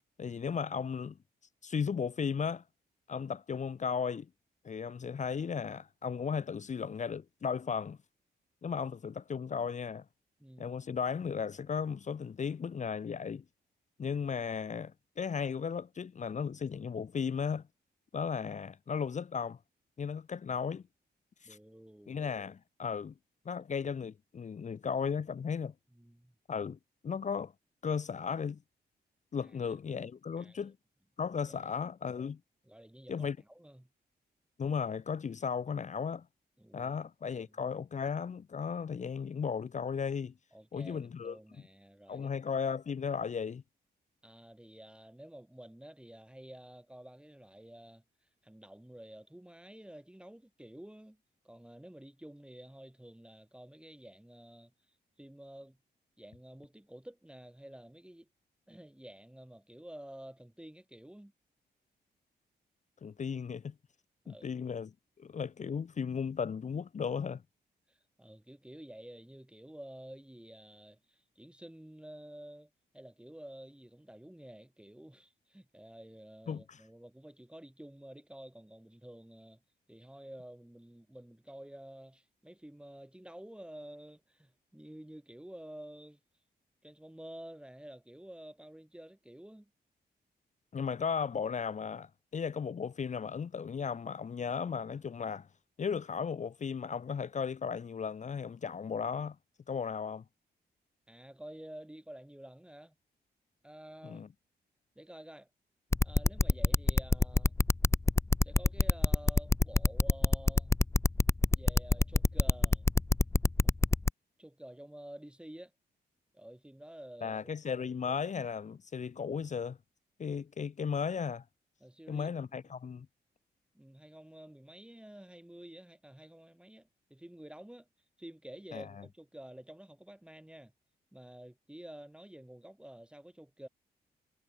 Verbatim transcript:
Tại vì nếu mà ông xuyên suốt bộ phim á, ông tập trung ông coi thì ông sẽ thấy là ông cũng có thể tự suy luận ra được đôi phần. Nếu mà ông thực sự tập trung coi nha, ừ. em cũng sẽ đoán được là sẽ có một số tình tiết bất ngờ như vậy. Nhưng mà cái hay của cái logic mà nó được xây dựng trong bộ phim á, đó là nó logic không, nhưng nó có kết nối. Nghĩa là ừ nó gây cho người người, người coi nó cảm thấy là ừ nó có cơ sở để lật ngược như vậy, cái logic có cơ sở, ừ gọi là như chứ không phải hơn. Đúng rồi, có chiều sâu, có não á. Ừ. Đó, bởi vậy coi ok lắm, có thời gian dẫn bồ đi coi đi. Okay, ủa chứ bình thường mà, rồi ông hay coi uh, phim thể loại gì? À, thì uh, nếu mà mình á, thì uh, hay uh, coi ba cái loại uh, hành động rồi uh, thú mái, uh, chiến đấu các kiểu uh. Còn uh, nếu mà đi chung thì thôi thường là coi mấy cái dạng uh, phim uh, dạng uh, mô típ cổ tích nè, hay là mấy cái dạng uh, mà kiểu uh, thần tiên các kiểu. Thần tiên thần ừ. tiên là là kiểu phim ngôn tình Trung Quốc đồ hả? Ừ, kiểu kiểu vậy rồi, như kiểu uh, gì uh, chuyển sinh uh, hay là kiểu uh, gì tổng tài vũ nghề cái kiểu. Rồi uh, mà cũng phải chịu khó đi chung uh, đi coi. Còn còn bình thường uh, thì thôi uh, mình mình mình mình coi uh, mấy phim uh, chiến đấu uh, như như kiểu uh, Transformer này, hay là kiểu uh, Power Ranger cái kiểu á. Nhưng mà có bộ nào mà ý là có một bộ phim nào mà ấn tượng với ông mà ông nhớ, mà nói chung là nếu được hỏi một bộ phim mà ông có thể coi đi coi lại nhiều lần á thì ông chọn bộ đó, sẽ có bộ nào không? À, coi uh, đi coi lại nhiều lần hả? À, ừ. Để coi coi. À, nếu mà vậy thì uh, sẽ có cái uh, bộ uh, về uh, Joker Joker trong uh, đê xê á. Rồi phim đó là... là cái series mới hay là series cũ hay sao? Cái cái cái mới à? À cái mới năm hai không hai không mười mấy hai mươi vậy á, à, hai không hai mấy á, thì phim người đóng á, phim kể về à. nguồn gốc Joker, là trong đó không có Batman nha, mà chỉ uh, nói về nguồn gốc uh, sao có Joker.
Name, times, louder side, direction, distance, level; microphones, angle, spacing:
voice 1, 0.2-1.2 1.6-2.6 3.1-4.3 4.6-8.0 8.6-10.0 10.6-13.4 14.0-17.6 18.1-19.6 20.0-20.8 21.4-21.6 22.1-23.1 23.4-25.7 26.5-26.8 27.0-27.5 27.8-28.6 29.3-30.7 31.2-32.4 33.1-33.4 34.6-36.2 36.7-40.3 40.7-41.4 42.1-43.6 63.0-63.7 64.3-64.9 65.2-67.4 76.5-76.8 90.7-95.5 95.8-99.4 99.7-100.2 104.0-104.3 117.2-119.8 120.2-121.4 122.1-123.1 128.7-128.9, left 6 dB, 45° left, 1.1 m, -35 dB
voice 2, 10.4-10.7 21.5-22.2 25.9-26.3 29.4-29.7 30.4-30.7 31.5-31.7 32.6-33.9 36.6-36.9 37.3-37.5 40.5-42.3 44.2-48.0 48.4-51.2 51.4-54.7 55.2-55.8 56.2-58.3 58.7-61.3 64.2-64.5 67.9-79.6 79.9-86.2 86.8-89.7 101.1-102.9 103.6-104.3 105.0-105.5 106.0-107.5 108.4-110.8 111.5-112.9 114.4-115.7 116.3-117.6 121.8-122.6 123.7-127.9 128.2-130.7 131.1-133.7, right 1 dB, 5° right, 5.4 m, -50 dB
sound 1, 105.9-114.1, left 2 dB, 15° left, 0.9 m, -25 dB
cardioid pair, 100°, 17 cm